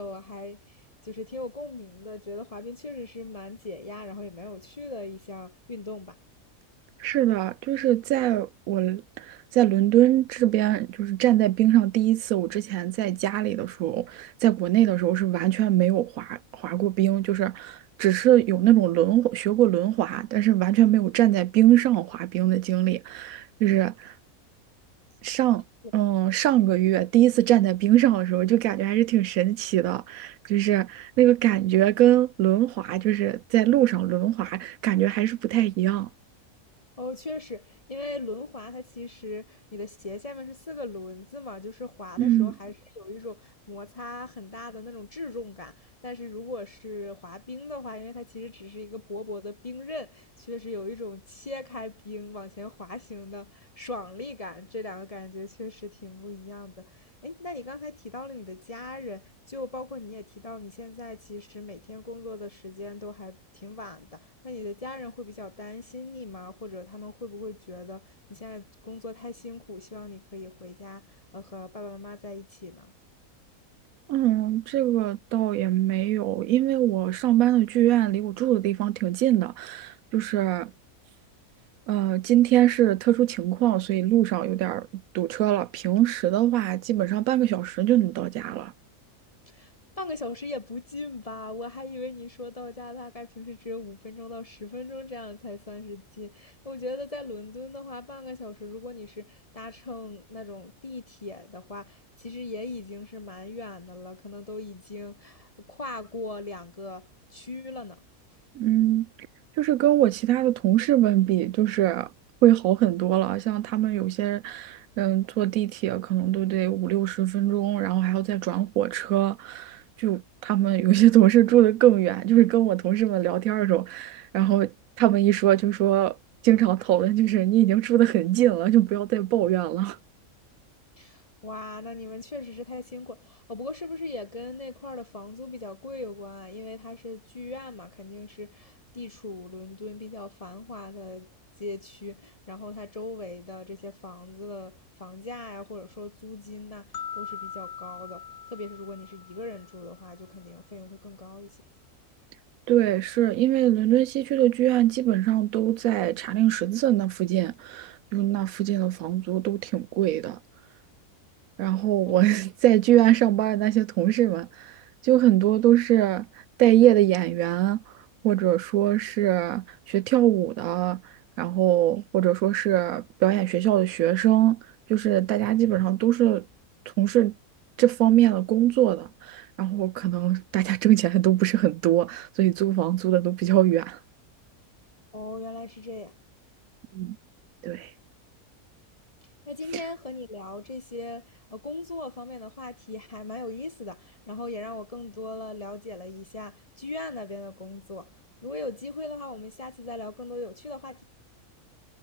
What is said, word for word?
我还就是挺有共鸣的，觉得滑冰确实是蛮解压，然后也蛮有趣的一项运动吧。是的，就是在我在伦敦这边，就是站在冰上第一次。我之前在家里的时候，在国内的时候是完全没有滑滑过冰，就是只是有那种轮滑学过轮滑，但是完全没有站在冰上滑冰的经历。就是上嗯上个月第一次站在冰上的时候，就感觉还是挺神奇的，就是那个感觉跟轮滑就是在路上轮滑感觉还是不太一样。哦，确实，因为轮滑它其实你的鞋下面是四个轮子嘛，就是滑的时候嗯。还是有一种摩擦很大的那种质重感。但是如果是滑冰的话，因为它其实只是一个薄薄的冰刃，确实有一种切开冰往前滑行的爽利感，这两个感觉确实挺不一样的。哎，那你刚才提到了你的家人，就包括你也提到你现在其实每天工作的时间都还挺晚的，那你的家人会比较担心你吗？或者他们会不会觉得你现在工作太辛苦，希望你可以回家，呃，和爸爸妈妈在一起呢？嗯，这个倒也没有，因为我上班的剧院离我住的地方挺近的，就是，呃，今天是特殊情况，所以路上有点儿堵车了。平时的话，基本上半个小时就能到家了。半个小时也不近吧？我还以为你说到家大概平时只有五分钟到十分钟这样才算是近。我觉得在伦敦的话，半个小时，如果你是搭乘那种地铁的话，其实也已经是蛮远的了，可能都已经跨过两个区了呢。嗯，就是跟我其他的同事们比，就是会好很多了。像他们有些，嗯，坐地铁可能都得五六十分钟，然后还要再转火车。就他们有些同事住的更远，就是跟我同事们聊天儿的时候，然后他们一说就说，经常讨论就是你已经住得很近了，就不要再抱怨了。哇，那你们确实是太辛苦了哦。不过是不是也跟那块儿的房租比较贵有关啊？因为它是剧院嘛，肯定是地处伦敦比较繁华的街区，然后它周围的这些房子的房价呀，或者说租金呐，都是比较高的。特别是如果你是一个人住的话，就肯定费用会更高一些。对，是因为伦敦西区的剧院基本上都在查令十字那附近，就那附近的房租都挺贵的。然后我在剧院上班的那些同事们，就很多都是待业的演员，或者说是学跳舞的，然后或者说是表演学校的学生，就是大家基本上都是从事这方面的工作的，然后可能大家挣钱都不是很多，所以租房租的都比较远。哦，原来是这样。嗯，对。那今天和你聊这些呃工作方面的话题还蛮有意思的，然后也让我更多了了解了一下剧院那边的工作。如果有机会的话，我们下次再聊更多有趣的话题。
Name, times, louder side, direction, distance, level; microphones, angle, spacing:
voice 1, 0.0-6.2 37.0-72.9 89.5-108.0 131.0-141.3 141.6-151.6 162.1-162.4 185.1-186.2 189.5-201.0, left 3 dB, 30° left, 0.9 m, -39 dB
voice 2, 7.0-24.1 25.2-25.6 25.9-36.1 42.2-42.5 74.1-80.7 81.9-88.7 108.6-109.1 109.6-112.1 112.4-126.2 126.4-130.0 152.7-160.4 161.6-164.7 165.0-166.3 166.6-167.8 168.2-171.0 171.4-174.6 174.9-176.4 177.0-177.3 177.8-184.0 186.9-187.2 187.6-187.9, right 14 dB, 75° right, 1.0 m, -22 dB
sound 1, 146.9-150.1, left 8 dB, 55° left, 1.2 m, -41 dB
omnidirectional pair, 1.6 m